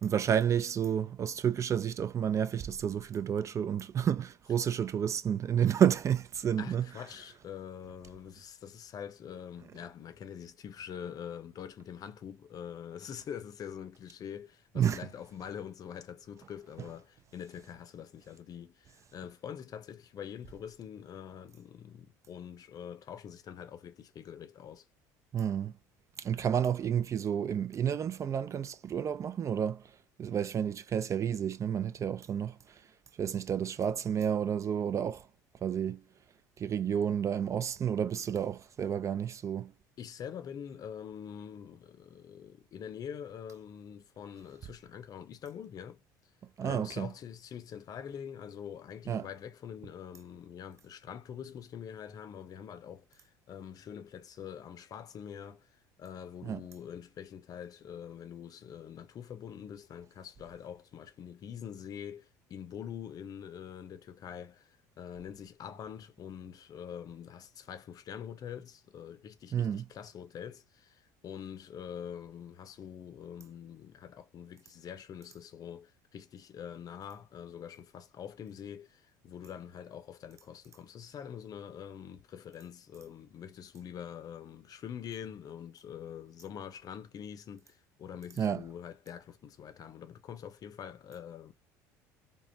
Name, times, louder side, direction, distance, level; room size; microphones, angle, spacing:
voice 1, 0.0-6.8 14.7-15.0 25.3-25.7 26.2-29.8 30.2-32.6 33.2-35.3 35.6-36.0 36.6-39.7 46.6-47.1 49.1-49.3 56.4-56.6 69.5-69.8 88.4-88.6, right 8 dB, 35° right, 0.4 m, -30 dB
voice 2, 6.6-24.9 40.0-46.0 46.6-55.7 56.0-91.5, left 8 dB, 45° left, 0.7 m, -45 dB
3.5 x 2.1 x 2.6 m
supercardioid pair, 85°, 9 cm